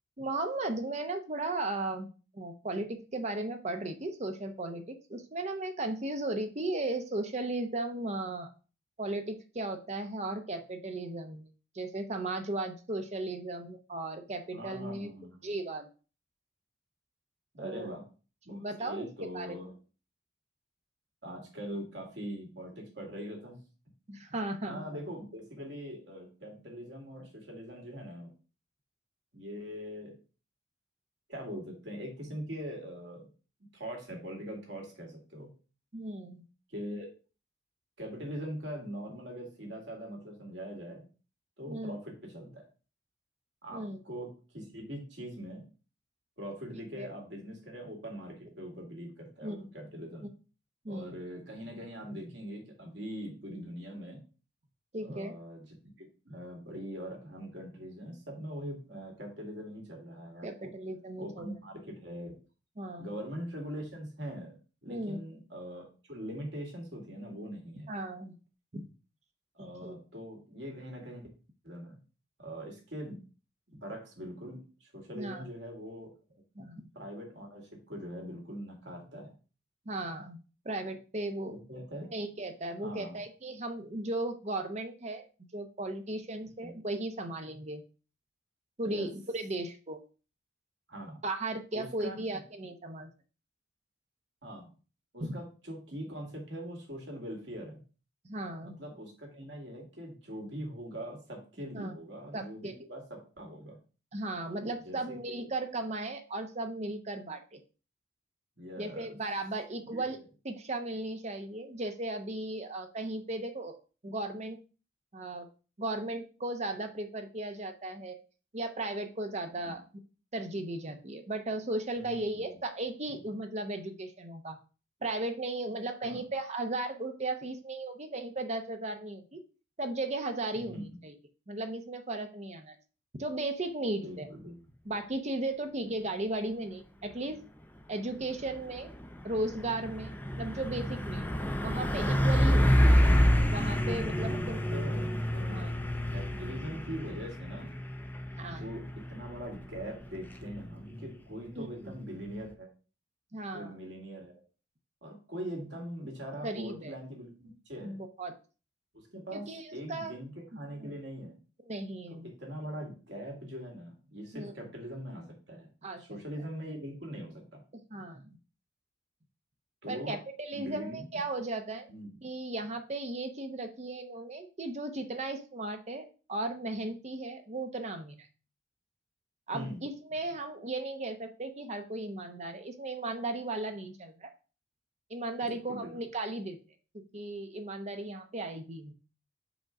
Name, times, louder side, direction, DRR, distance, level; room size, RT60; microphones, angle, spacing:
voice 1, 0.2-2.1 2.3-8.5 9.0-11.5 11.7-15.1 15.4-15.9 17.6-17.9 18.5-19.1 19.3-19.5 24.1-24.8 35.9-36.4 41.7-42.0 43.7-44.0 47.0-47.1 49.4-49.7 50.8-51.1 54.9-55.3 60.4-61.5 62.8-63.1 64.9-65.2 67.9-68.3 68.7-68.9 69.8-69.9 75.1-75.4 76.6-76.9 79.9-81.6 82.1-87.8 88.8-90.0 91.2-93.1 95.2-95.4 98.2-98.8 101.7-101.9 102.3-102.7 104.1-107.6 108.8-110.2 110.4-113.8 114.0-114.6 115.1-115.5 115.8-118.2 118.5-119.8 120.3-124.6 125.0-129.4 129.8-131.1 131.5-132.8 133.2-134.3 134.8-137.4 137.9-138.9 139.2-143.1 143.5-144.6 145.5-145.7 148.4-148.7 151.6-151.9 153.3-153.7 156.4-156.9 157.8-158.4 159.3-160.1 160.8-160.9 161.7-162.3 164.3-164.5 165.8-166.2 167.9-168.4 169.9-171.9 172.2-178.3 179.5-184.3 185.1-186.6 186.9-188.9, right 2 dB, 35° right, 7 dB, 0.8 m, -36 dB
voice 2, 14.5-15.4 17.5-18.0 18.4-19.7 21.2-23.6 24.6-28.3 29.3-30.1 31.3-33.3 33.7-35.5 36.7-37.1 38.0-41.1 41.6-42.7 43.6-45.6 46.4-50.3 50.9-54.2 55.0-55.7 56.0-60.7 61.2-62.4 63.0-64.6 64.8-67.9 69.6-71.3 71.6-72.0 72.4-73.2 73.7-76.1 76.9-79.3 81.5-82.1 82.8-83.2 86.6-86.7 88.8-89.1 90.9-91.2 91.7-92.4 94.4-94.7 95.1-97.8 98.6-103.8 104.8-105.5 108.6-109.2 109.8-110.2 119.6-119.8 122.0-122.4 126.0-126.3 130.5-130.8 134.0-134.6 144.0-145.7 146.1-147.8 148.5-148.8 149.1-152.7 153.5-154.4 155.0-158.0 159.1-161.4 162.1-165.7 166.0-167.6 169.8-170.2 170.5-171.1 171.9-172.1 179.5-179.8 185.4-185.9, equal, 65° right, 0 dB, 2.3 m, -42 dB
Truck, 138.2-152.5, equal, 10° left, 0.5 m, -29 dB
5.1 x 3.8 x 5.8 m, 0.34 s
head